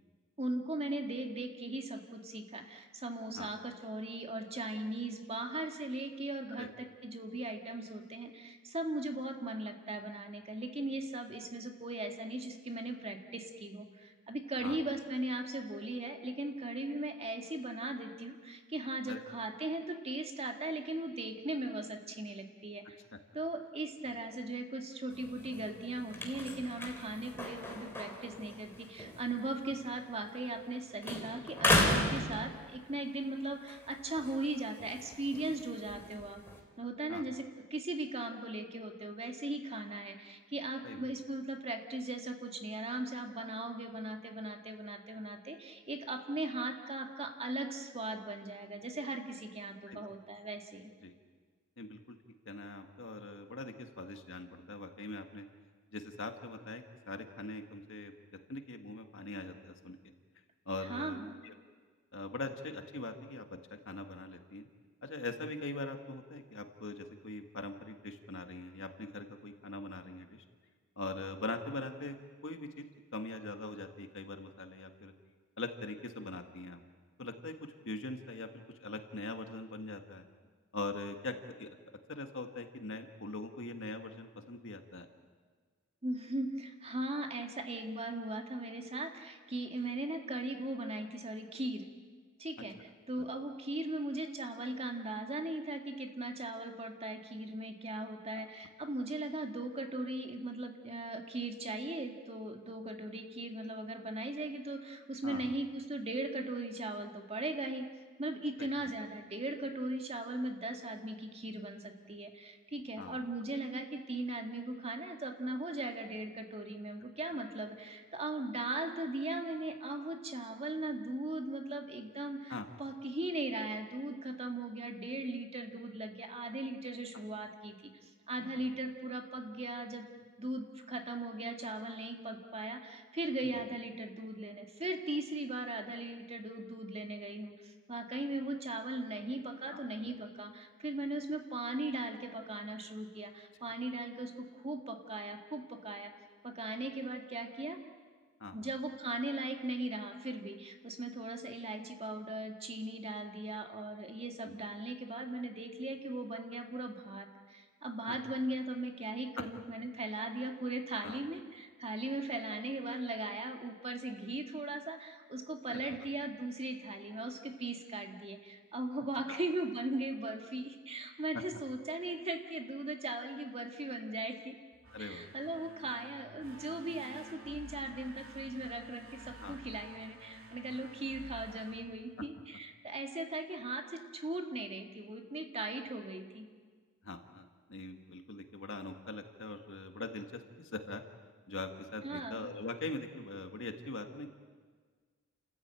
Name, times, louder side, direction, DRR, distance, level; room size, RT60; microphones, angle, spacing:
voice 1, 0.4-23.0 23.3-36.4 36.8-50.9 60.8-61.4 86.0-91.9 92.4-107.9 108.2-146.1 146.4-147.8 148.5-174.5 175.0-186.5 192.0-192.5, right 2 dB, 30° right, 5 dB, 1.9 m, -39 dB
sound 1, 25.1-30.7 31.0-33.0 33.5-36.6, left 1 dB, 10° left, 3.1 m, -36 dB
voice 2, 51.8-52.2 52.5-55.5 55.9-58.1 58.5-60.0 60.7-61.5 62.1-64.7 65.0-70.4 71.0-72.2 72.4-72.9 73.1-75.1 75.6-76.8 77.2-80.3 80.7-81.7 82.1-85.1 98.4-98.5 105.2-105.5 108.6-108.9 113.0-113.2 122.5-122.7 128.4-128.7 133.4-133.6 139.7-139.8 148.4-148.6 154.4-154.6 161.0-161.2 165.7-166.1 169.3-169.4 174.9-175.3 179.4-179.6 187.0-191.0 191.5-194.3, left 2 dB, 65° left, 6 dB, 1.8 m, -42 dB
sound 2, 174.7-182.7, right 2 dB, 75° right, 2.9 m, -52 dB
30.0 x 14.5 x 9.0 m, 1.5 s
head